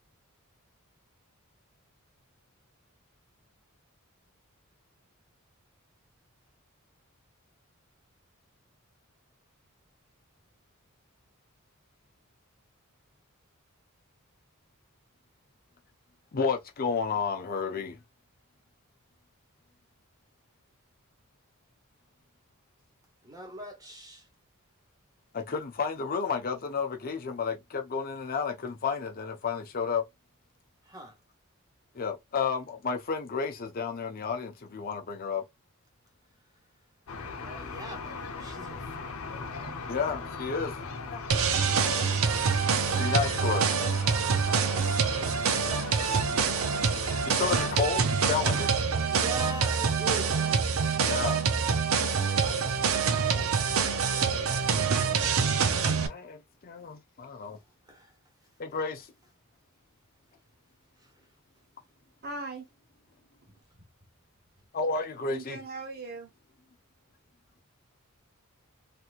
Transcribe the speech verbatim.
What's going on, Herbie? Not much. I couldn't find the room. I got the notification, but I kept going in and out. I couldn't find it. Then it finally showed up. Huh. Yeah. Um, my friend Grace is down there in the audience if you want to bring her up. Uh, yeah. Yeah, she is. She's not sure. She's already cold and selling it. I don't know. Hey, Grace. Hi. How are you, Gracie? Good, how are you?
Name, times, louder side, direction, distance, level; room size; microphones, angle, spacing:
voice 1, 16.3-18.0 25.3-30.0 31.9-35.4 39.9-40.8 41.0-42.1 43.0-43.7 47.2-48.7 51.0-52.7 53.3-53.4 56.0-57.6 58.6-59.1 64.7-65.6, left 5 dB, 40° left, 0.5 m, -32 dB
voice 2, 23.2-24.3 30.8-31.2 37.1-40.0 49.0-50.6 57.8-58.2 61.0-61.3 63.7-63.9, right 1 dB, 15° right, 1.1 m, -43 dB
sound 1, 37.1-47.8, left 4 dB, 80° left, 0.7 m, -39 dB
sound 2, 41.3-56.1, right 5 dB, 70° right, 0.6 m, -26 dB
voice 3, 62.2-62.6 65.3-66.3, right 3 dB, 45° right, 1.2 m, -39 dB
3.3 x 3.0 x 2.4 m
head